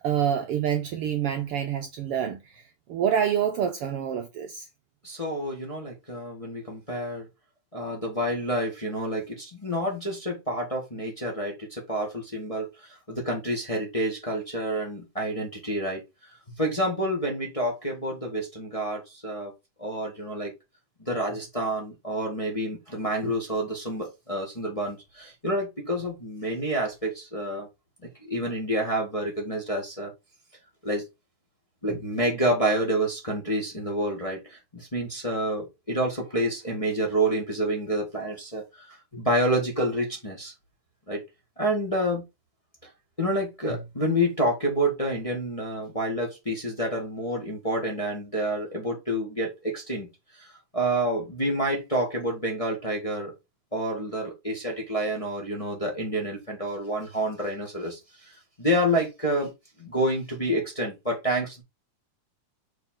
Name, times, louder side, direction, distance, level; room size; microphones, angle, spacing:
voice 1, 0.0-4.7, right 9 dB, 90° right, 1.2 m, -27 dB
voice 2, 5.0-7.3 7.7-19.5 19.8-20.5 21.0-27.7 28.3-30.1 30.8-31.0 31.8-40.5 41.1-41.2 41.6-42.2 43.2-50.1 50.3-53.3 53.7-59.5 59.8-61.6, right 1 dB, 15° left, 1.2 m, -28 dB
6.3 x 4.8 x 3.7 m
omnidirectional pair, 3.6 m